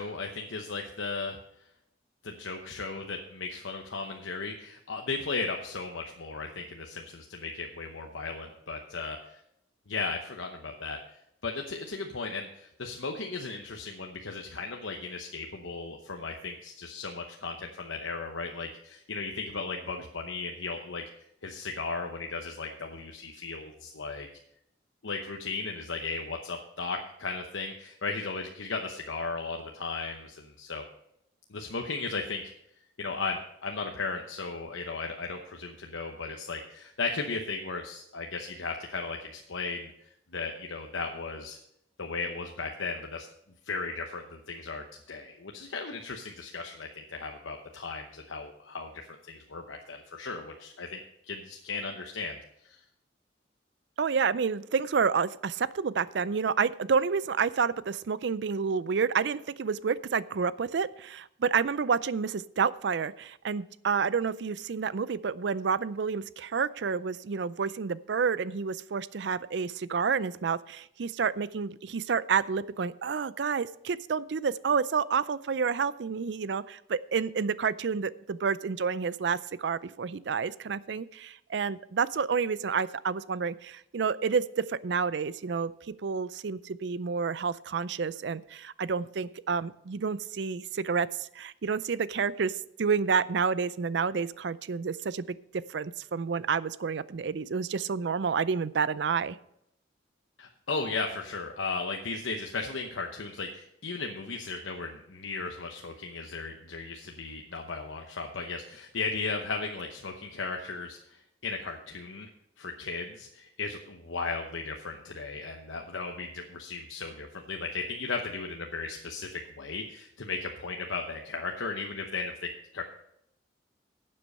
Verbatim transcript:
I think is like the the joke show that makes fun of Tom and Jerry. Uh, they play it up so much more, I think, in The Simpsons to make it way more violent. But uh, yeah, I'd forgotten about that. But it's a, it's a good point. And the smoking is an interesting one because it's kind of like inescapable from, I think, just so much content from that era, right? Like, you know, you think about like Bugs Bunny and he'll like his cigar when he does his like W C Fields like like routine and is like, hey, what's up, Doc, kind of thing, right? He's always he's got the cigar a lot of the times, and so the smoking is, I think, you know, I I'm not a parent, so you know, I I don't presume to know, but it's like that could be a thing where it's, I guess you'd have to kind of like explain that, you know, that was the way it was back then, but that's very different than things are today, which is kind of an interesting discussion, I think, to have about the times and how, how different things were back then, for sure, which I think kids can understand. Oh yeah, I mean things were uh, acceptable back then. You know, I the only reason I thought about the smoking being a little weird, I didn't think it was weird because I grew up with it. But I remember watching Missus Doubtfire, and uh, I don't know if you've seen that movie, but when Robin Williams' character was, you know, voicing the bird, and he was forced to have a cigar in his mouth, he start making he start ad libbing, going, "Oh, guys, kids don't do this. Oh, it's so awful for your health," and he, you know. But in in the cartoon, the, the bird's enjoying his last cigar before he dies, kind of thing. And that's the only reason I th- I was wondering. You know, it is different nowadays. You know, people seem to be more health conscious, and I don't think um, you don't see cigarettes. You don't see the characters doing that nowadays in the nowadays cartoons. It's such a big difference from when I was growing up in the eighties. It was just so normal. I didn't even bat an eye. Oh yeah, for sure. Uh, like these days, especially in cartoons, like even in movies, there's nowhere near as much smoking as there there used to be, not by a long shot. But yes, the idea of having like smoking characters in a cartoon for kids is wildly different today, and that that would be di- received so differently. Like I think you'd have to do it in a very specific way to make a point about that character, and even if then if the car-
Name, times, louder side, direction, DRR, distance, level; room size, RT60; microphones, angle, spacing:
voice 1, 0.0-1.4 2.2-9.4 9.9-11.0 11.4-21.0 21.4-24.3 25.0-30.8 31.5-32.4 33.0-39.9 40.3-41.6 42.0-43.3 43.6-51.0 51.3-52.4 52.6-52.8 100.4-112.3 112.6-122.8, left 4 dB, 90° left, 3 dB, 0.9 m, -36 dB
voice 2, 54.0-85.7 86.0-95.4 95.7-99.4, right 5 dB, 65° right, 18 dB, 0.4 m, -29 dB
11.5 x 7.7 x 5.4 m, 0.76 s
head